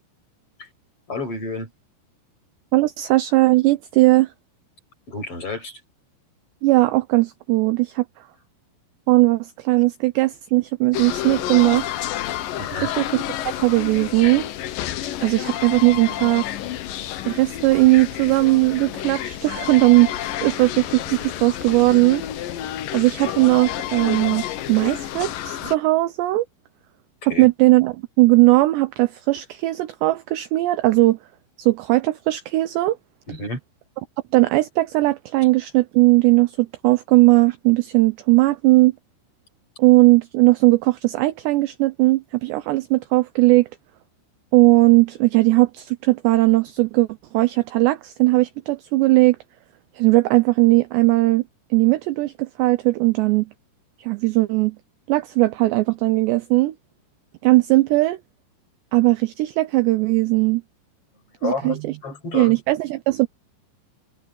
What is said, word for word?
Hallo Vivian, Hallo Sascha, wie geht's dir? gut und selbst? Ja, auch ganz gut. Ich habe vorhin was Kleines gegessen. Ich habe mir so einen Snack gemacht. Richtig, richtig lecker gewesen. Also ich habe einfach nur so ein paar Reste irgendwie zusammengeklatscht und dann ist was richtig Gutes draus geworden. Also ich hatte noch ähm, Maiswaffeln zu Hause, habe mir Okay. den dann einfach genommen, habe da Frischkäse drauf geschmiert, also so Kräuterfrischkäse. Mhm. Hab dann Eisbergsalat klein geschnitten, den noch so drauf gemacht, ein bisschen Tomaten und noch so ein gekochtes Ei klein geschnitten. Habe ich auch alles mit draufgelegt. Und ja, die Hauptzutat war dann noch so geräucherter Lachs, den habe ich mit dazugelegt. Ich habe den Wrap einfach in die, einmal in die Mitte durchgefaltet und dann, ja, wie so ein Lachswrap halt einfach dann gegessen. Ganz simpel, aber richtig lecker gewesen. Also Ja, kann ich hört dir sich echt ganz gut empfehlen. an. Ich weiß nicht, ob das so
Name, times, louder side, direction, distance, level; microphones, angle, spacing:
voice 1, 1.1-1.7 5.1-5.8 12.6-12.9 27.3-27.5 33.3-33.6 61.4-62.6, left 3 dB, 30° left, 7.9 m, -30 dB
voice 2, 2.7-4.3 6.6-8.0 9.1-12.1 12.8-13.2 13.6-14.4 15.2-16.4 17.3-22.2 22.9-26.5 27.2-31.2 31.6-33.0 34.3-38.9 39.8-43.7 44.5-47.1 47.3-49.4 50.0-51.4 51.7-53.5 54.0-54.8 55.1-56.8 57.4-58.2 58.9-60.6 61.4-61.8 62.3-63.3, right 20 dB, 80° right, 2.6 m, -18 dB
sound 1, 10.9-25.8, left 12 dB, 85° left, 1.9 m, -30 dB
omnidirectional pair, 5.6 m